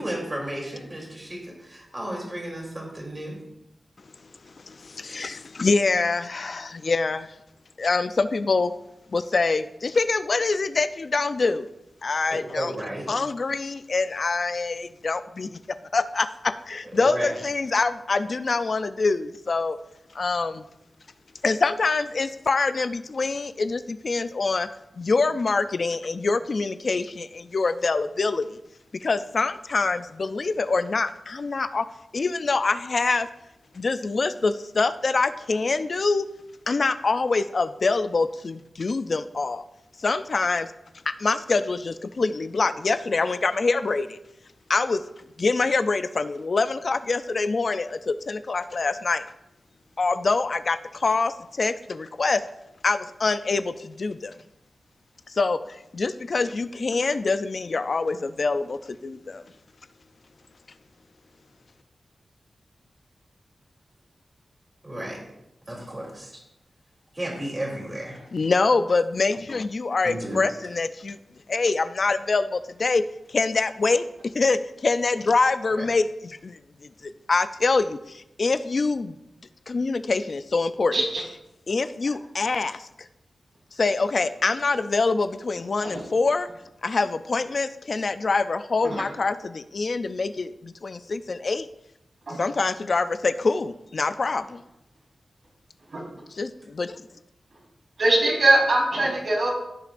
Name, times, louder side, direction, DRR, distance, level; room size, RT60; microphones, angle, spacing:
voice 1, 0.0-3.4 12.3-13.1 16.9-17.3 64.8-65.2 65.7-66.4 67.1-68.2 70.0-70.4 75.7-75.8 82.1-82.2, right 1 dB, 20° right, -2 dB, 3.1 m, -33 dB
voice 2, 4.6-7.3 7.8-8.7 9.1-11.7 12.0-12.7 13.1-15.6 15.9-19.8 20.1-20.7 21.4-24.7 25.0-28.6 29.0-31.9 32.1-33.3 33.7-36.3 36.7-39.6 40.0-40.7 41.1-44.2 44.7-45.0 45.4-49.2 50.0-52.4 52.8-54.3 55.3-59.4 68.3-71.2 71.5-76.6 77.0-79.2 79.7-81.0 81.7-83.1 83.7-86.5 86.8-91.7 92.4-94.6 96.3-96.9, left 3 dB, 50° left, 11 dB, 0.4 m, -25 dB
voice 3, 98.0-99.5, right 2 dB, 60° right, -3 dB, 3.3 m, -21 dB
16.0 x 6.3 x 2.5 m, 0.86 s
wide cardioid pair, 125°, 0 cm